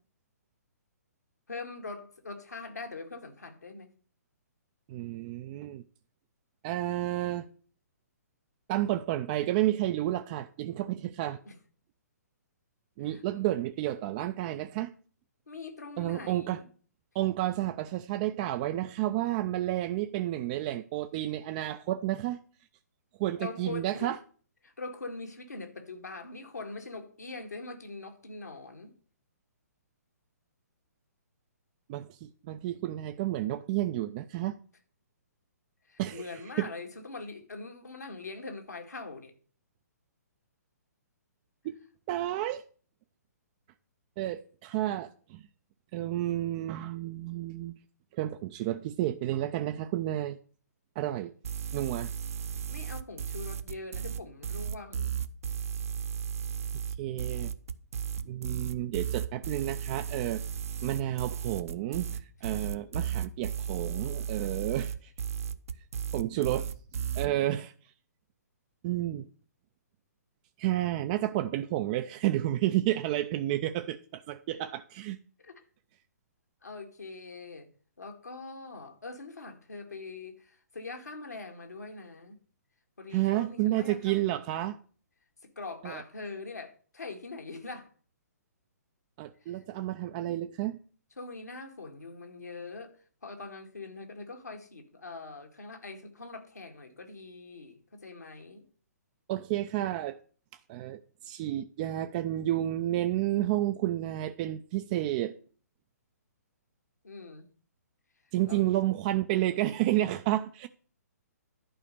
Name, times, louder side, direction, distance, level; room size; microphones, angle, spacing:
voice 1, 1.5-3.9 11.5-11.6 13.0-13.4 15.5-16.7 23.4-24.1 24.6-28.9 35.9-39.3 52.7-55.2 75.4-75.6 76.6-77.7 78.0-82.4 83.0-84.2 85.6-87.9 89.5-89.6 91.2-92.9 93.2-98.7 107.0-107.5 108.4-108.6, left 3 dB, 70° left, 1.9 m, -43 dB
voice 2, 4.9-5.8 6.6-7.5 8.7-11.4 13.0-14.9 16.0-16.6 17.1-22.4 23.2-24.2 31.9-34.6 36.0-36.7 41.6-41.8 42.1-42.6 44.2-45.4 45.9-47.7 48.1-50.4 51.0-51.3 51.7-52.1 57.0-57.5 58.3-60.4 60.8-65.1 66.1-66.7 67.2-67.7 68.8-69.3 70.6-75.2 83.1-84.8 85.8-86.0 89.2-90.8 99.3-100.2 100.7-105.3 108.3-110.7, right 14 dB, 25° right, 0.4 m, -31 dB
sound 1, 51.4-67.3, right 8 dB, 55° right, 0.7 m, -34 dB
11.0 x 5.0 x 6.7 m
figure-of-eight pair, 125°, 9 cm